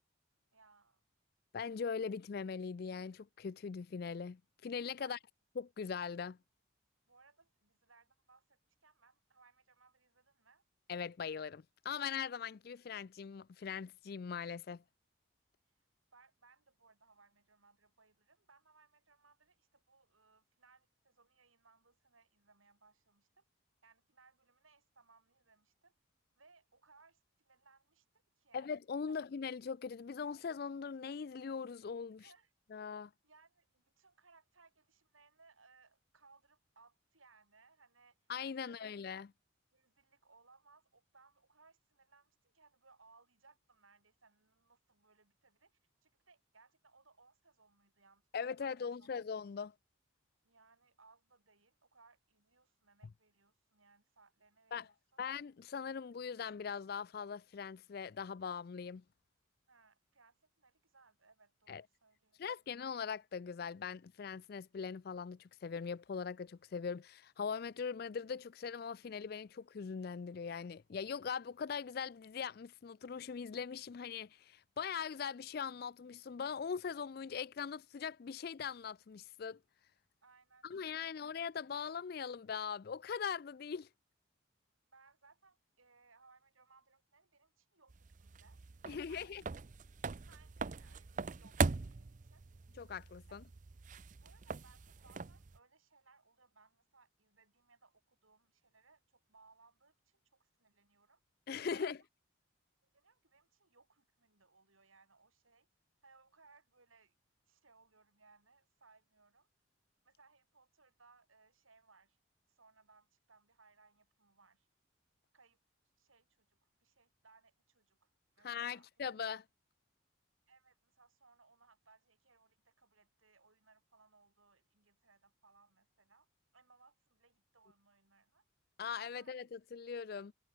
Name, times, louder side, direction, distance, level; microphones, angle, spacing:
voice 1, 0.5-1.0 5.0-5.2 7.1-10.6 16.1-23.4 23.8-25.9 26.4-28.7 29.1-29.2 32.2-32.5 33.2-38.2 38.6-38.9 39.7-48.2 48.6-49.1 50.4-55.2 59.7-62.4 80.2-80.7 81.1-81.3 84.9-88.6 88.8-89.3 90.2-92.4 94.2-101.2 101.6-102.0 102.9-105.7 106.0-107.1 107.5-109.5 110.0-112.2 112.5-114.7 115.3-115.6 116.0-118.9 120.5-126.3 126.5-128.4 128.9-129.3, right 4 dB, 80° right, 7.5 m, -67 dB
voice 2, 1.5-5.2 5.6-6.4 10.9-14.8 28.5-32.3 32.7-33.1 38.3-39.3 48.3-49.7 54.7-54.9 55.2-59.0 61.7-61.8 62.4-79.6 80.6-83.9 88.9-89.4 92.8-93.4 101.5-102.0 118.4-119.4 128.8-130.3, left 6 dB, 50° left, 0.4 m, -41 dB
sound 1, 87.9-95.6, right 4 dB, 40° right, 0.5 m, -41 dB
head